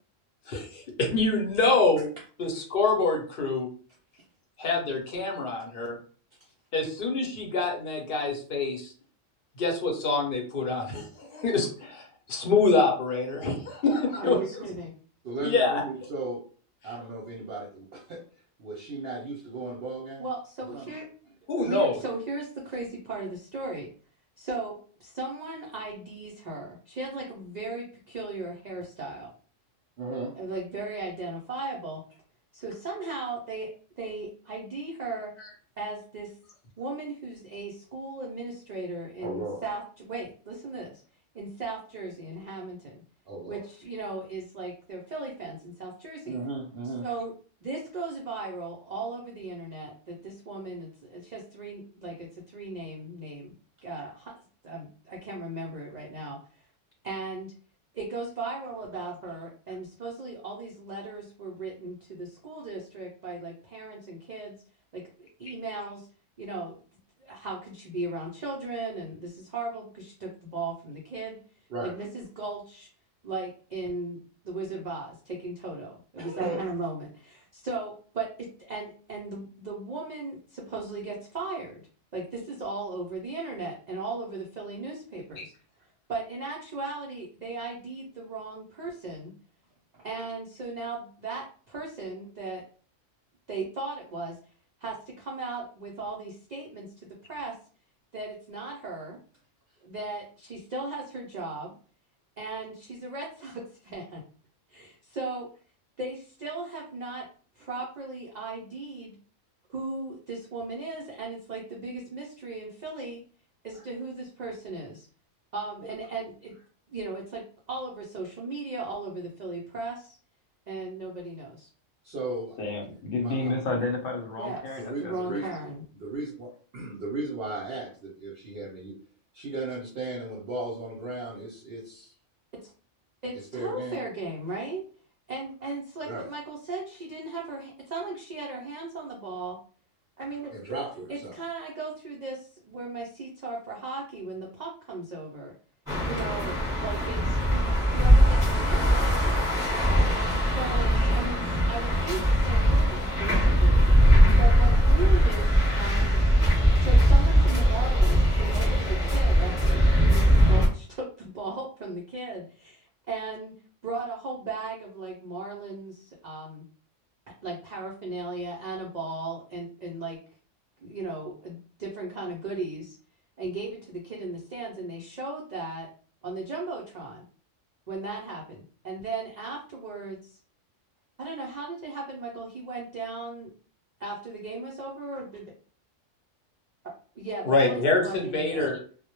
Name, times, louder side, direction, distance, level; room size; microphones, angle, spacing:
voice 1, 0.5-2.1 2.4-3.7 4.6-6.0 6.7-8.9 9.6-14.6 15.4-15.8 21.5-22.0 85.4-85.5 187.4-188.8, left 3 dB, 55° left, 0.7 m, -26 dB
voice 2, 14.2-15.0 20.2-21.1 21.6-23.9 24.4-29.3 30.3-32.0 32.5-33.7 34.0-35.3 35.8-36.3 36.8-41.0 41.3-42.9 43.5-46.4 47.0-47.3 47.6-53.5 53.8-54.3 54.6-56.4 57.0-57.5 57.9-64.6 64.9-66.1 66.4-66.7 67.2-71.4 71.8-72.9 73.2-74.2 74.4-81.8 82.1-85.5 86.1-89.3 90.0-92.6 93.5-94.4 94.8-97.6 98.1-99.2 99.8-101.7 102.4-104.2 104.7-105.5 106.0-107.3 107.6-109.1 109.7-113.2 113.6-115.1 115.5-116.6 116.9-120.2 120.7-121.7 124.4-124.6 125.0-125.8 132.6-132.7 133.2-134.8 135.3-139.6 140.2-140.5 141.1-145.5 146.0-149.6 150.5-153.8 154.4-156.2 156.8-163.6 163.8-166.6 167.4-170.2 170.8-173.0 173.4-175.9 176.2-177.3 177.9-180.4 181.2-183.5 184.0-185.5 187.2-188.7, right 3 dB, 75° right, 0.4 m, -36 dB
voice 3, 15.2-16.4 16.8-18.2 18.6-20.3 20.7-20.9 30.0-30.3 39.2-39.6 43.3-43.6 46.3-47.1 71.7-71.9 76.2-76.6 113.7-113.8 122.0-122.6 123.2-123.5 124.8-125.4 126.0-128.9 129.3-132.1 133.5-134.0 136.1-136.3 140.5-141.3, right 2 dB, 60° right, 0.7 m, -35 dB
voice 4, 122.6-125.5, left 3 dB, 90° left, 1.0 m, -31 dB
sound 1, 145.9-160.7, equal, 5° right, 0.9 m, -21 dB
2.1 x 2.0 x 2.9 m
omnidirectional pair, 1.3 m